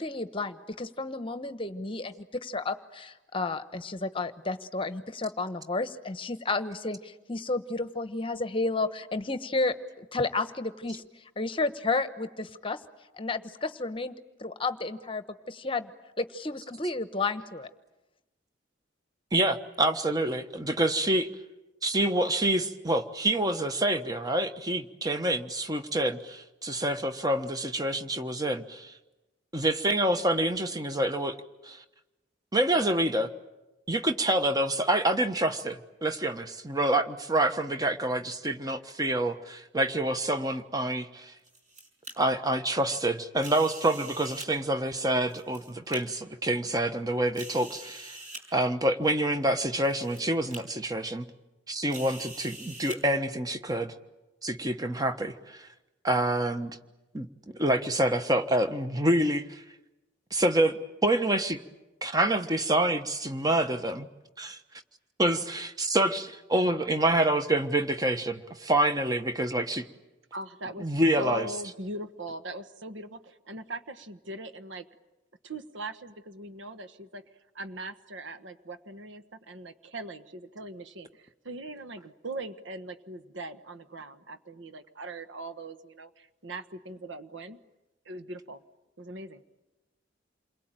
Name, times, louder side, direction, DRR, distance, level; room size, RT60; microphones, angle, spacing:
voice 1, 0.0-12.8 13.1-14.1 14.4-15.9 16.2-17.7, left 3 dB, 25° left, 11 dB, 1.1 m, -32 dB
voice 2, 19.3-21.3 21.8-28.9 29.5-31.3 31.6-31.8 32.5-33.3 33.9-41.3 42.2-48.2 48.5-51.3 51.7-53.9 54.4-55.7 56.0-56.7 57.1-57.3 57.5-59.6 60.3-61.6 62.0-64.1 64.4-64.6 65.2-69.8 70.8-71.5, right 1 dB, 20° right, 8 dB, 1.2 m, -27 dB
sound 1, 41.2-42.1 43.4-44.5 45.2-46.0 46.6-46.7 47.3-48.4 49.3-49.4 49.8-50.2 50.5-50.6 51.9-53.0, right 2 dB, 40° right, 6.3 m, -44 dB
voice 3, 70.3-74.8 75.4-77.2 77.5-87.6 88.0-88.6 89.0-89.4, right 2 dB, 75° right, 10 dB, 1.3 m, -40 dB
28.5 x 22.0 x 9.0 m, 1.0 s
head